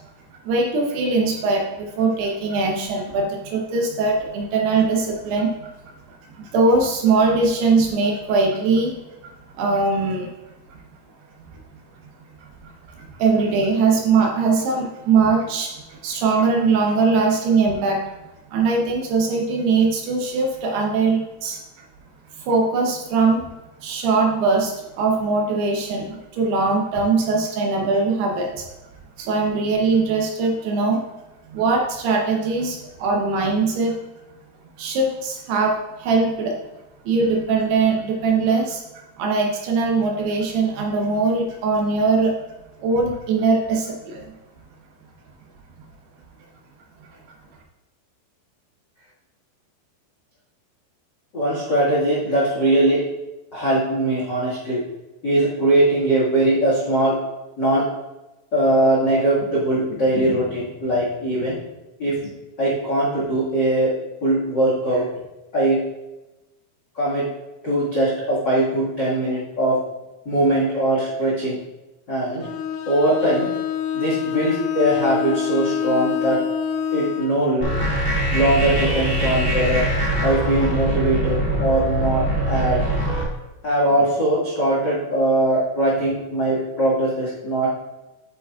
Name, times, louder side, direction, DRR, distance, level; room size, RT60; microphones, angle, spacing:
voice 1, 0.5-5.9 6.3-8.9 9.2-9.3 9.6-10.3 10.7-10.8 12.6-12.7 13.0-18.0 18.5-21.6 22.4-23.5 23.8-28.7 29.2-31.0 31.5-34.0 34.8-36.6 37.1-42.4 42.8-44.3, right 4 dB, 75° right, 0 dB, 2.7 m, -21 dB
voice 2, 51.3-53.0 53.5-54.8 55.2-57.1 57.6-57.8 58.5-61.5 62.0-62.2 62.6-63.9 64.2-65.0 65.5-65.8 66.9-67.3 67.6-69.7 70.2-71.6 72.1-72.4 72.8-73.5 73.9-76.4 76.9-77.7 78.3-79.8 80.2-82.2 82.5-82.8 83.6-87.7, right 1 dB, 60° left, -5 dB, 1.1 m, -20 dB
Bowed string instrument, 72.4-77.4, left 8 dB, 85° left, 2.4 m, -26 dB
sound 1, 77.6-83.2, right 1 dB, 5° right, 0.7 m, -22 dB
9.7 x 8.0 x 2.4 m, 1.0 s
omnidirectional pair, 5.2 m